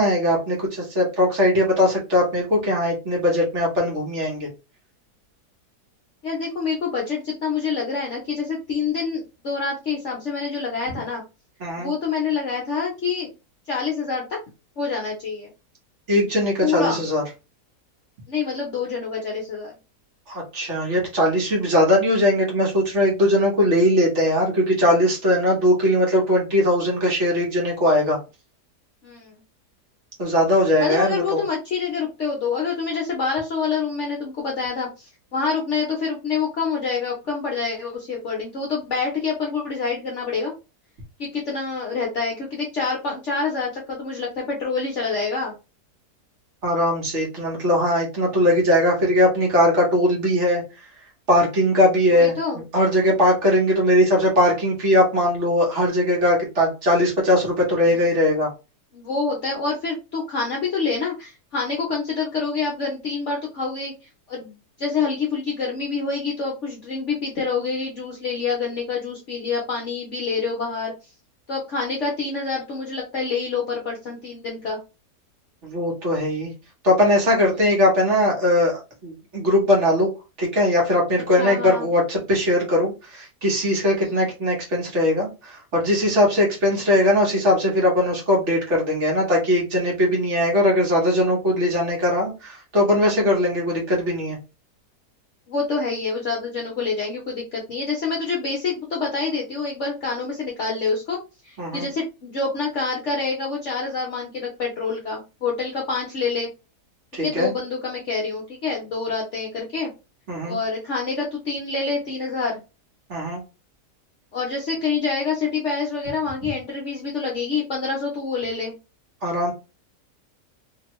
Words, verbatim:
आएगा? आपने कुछ ऐसे अप्रॉक्स आइडिया बता सकते हो आप मेरे को कि हाँ इतने बजट में अपन घूम आएंगे? यार देखो, मेरे को बजट जितना मुझे लग रहा है ना, कि जैसे तीन दिन दो रात के हिसाब से मैंने जो लगाया था ना, हाँ। वो तो मैंने लगाया था कि चालीस हजार तक हो जाना चाहिए। एक जने का पूरा। चालीस हजार? नहीं मतलब दो जनों का चालीस हजार। अच्छा यार, चालीस भी ज्यादा नहीं हो जाएंगे? तो मैं सोच रहा हूँ एक दो जनों को ले ही लेते हैं यार, क्योंकि चालीस तो है ना, दो के लिए मतलब ट्वेंटी थाउजेंड का शेयर एक जने को आएगा। हम्म। तो ज्यादा हो जाएगा मतलब यार अगर वो वो तो। तुम अच्छी जगह रुकते हो, तो अगर तुम्हें जैसे बारह सौ वाला रूम मैंने तुमको बताया था वहां रुकना है, तो फिर अपने वो कम हो जाएगा, कम पड़ जाएगा उसी अकॉर्डिंग। तो वो तो बैठ के अपन को डिसाइड करना पड़ेगा कि कितना रहता है, क्योंकि देख चार पाँच चार हजार तक का तो मुझे लगता है पेट्रोल ही चला जाएगा। आराम से इतना मतलब, हाँ इतना तो लग ही जाएगा। फिर क्या, अपनी कार का टोल भी है, पार्किंग का भी है। वही तो। हर जगह पार्क करेंगे तो मेरे हिसाब से पार्किंग फी आप मान लो हर जगह का कितना, चालीस पचास रुपए तो रहेगा ही रहेगा। वो होता है, और फिर तू खाना भी तो लेना। खाने को कंसिडर करोगे आप, घर तीन बार तो खाओगे। और जैसे हल्की फुल्की गर्मी भी होएगी तो आप कुछ ड्रिंक भी पीते रहोगे, जूस ले लिया, गन्ने का जूस पी लिया, पानी भी ले रहे हो बाहर। तो अब खाने का तीन हजार तो मुझे लगता है ले ही लो पर पर्सन तीन दिन का। वो तो है ही। तो अपन ऐसा करते हैं, एक आप है ना ग्रुप बना लो, ठीक है? या फिर आप मेरे को है अच्छा ना एक बार हाँ। व्हाट्सएप पे शेयर करो किस चीज का कितना कितना एक्सपेंस रहेगा। और जिस हिसाब से एक्सपेंस रहेगा ना, उस हिसाब से फिर अपन उसको अपडेट कर देंगे, है ना, ताकि एक जने पे भी नहीं आएगा। और अगर ज्यादा जनों को ले जाने का रहा तो अपन वैसे कर लेंगे, कोई दिक्कत भी नहीं है। वो तो है ही है, वो ज्यादा जनों को ले जाएंगे, कोई दिक्कत नहीं है। जैसे मैं तुझे बेसिक तो बता ही देती हूँ, एक बार कानों में से निकाल ले उसको। कि हम्म। जैसे जो अपना कार का रहेगा वो चार हजार मान के रख, पेट्रोल का, होटल का पांच ले ले। ठीक है, ठीक है। दो बंदों का मैं कह रही हूँ, ठीक है, दो रातें करके। हम्म। और खाने का तू तीन ले ले, तीन हजार। हम्म। और जैसे कहीं जाएगा सिटी पैलेस वगैरह, वहां की एंट्री फीस भी तो लगेगी, पंद्रह सौ तू वो ले ले। आराम।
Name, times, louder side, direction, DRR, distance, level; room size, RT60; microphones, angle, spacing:
voice 1, 0.0-4.5 11.6-11.9 16.1-17.2 20.3-28.2 30.2-31.4 46.6-50.6 51.3-52.3 52.7-58.5 75.6-76.5 76.8-80.1 80.4-94.4 101.6-101.9 107.1-107.5 110.3-110.6 113.1-113.4 119.2-119.5, left 1 dB, 50° right, -2 dB, 1.3 m, -20 dB
voice 2, 6.2-11.2 11.8-13.3 13.7-14.4 14.8-15.5 16.6-17.1 18.3-19.7 29.0-29.3 30.8-40.5 41.2-45.5 48.3-48.4 52.1-52.6 57.8-58.0 58.9-63.9 64.3-70.9 71.5-74.8 81.4-81.9 84.0-84.1 86.7-86.9 95.5-101.2 101.4-106.5 107.2-109.9 110.4-112.6 114.3-118.8, left 4 dB, 55° left, -2 dB, 0.9 m, -27 dB
2.9 x 2.7 x 3.0 m, 0.29 s
omnidirectional pair, 1.7 m